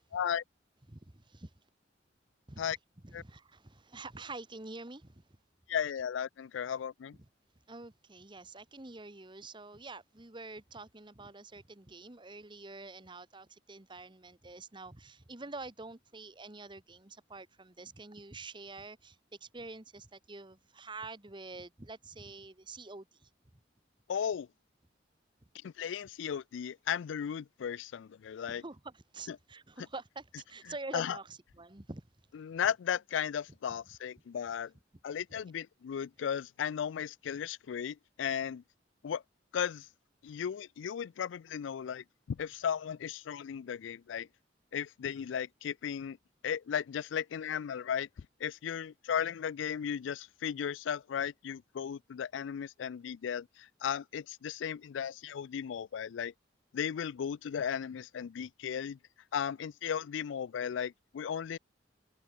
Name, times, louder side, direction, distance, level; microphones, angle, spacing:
voice 1, 0.1-0.4 2.6-2.8 3.1-3.2 5.7-7.2 24.1-24.5 25.6-28.6 29.3-29.4 30.9-31.2 32.4-34.7 35.0-38.6 39.0-39.2 39.5-39.9 40.2-44.3 44.7-46.2 46.4-48.1 48.4-56.3 56.7-59.0 59.3-61.6, left 8 dB, 85° left, 0.4 m, -35 dB
voice 2, 0.9-1.5 2.5-2.7 3.0-5.2 7.7-23.3 28.5-32.1 35.3-35.4, right 3 dB, 25° right, 1.3 m, -47 dB
head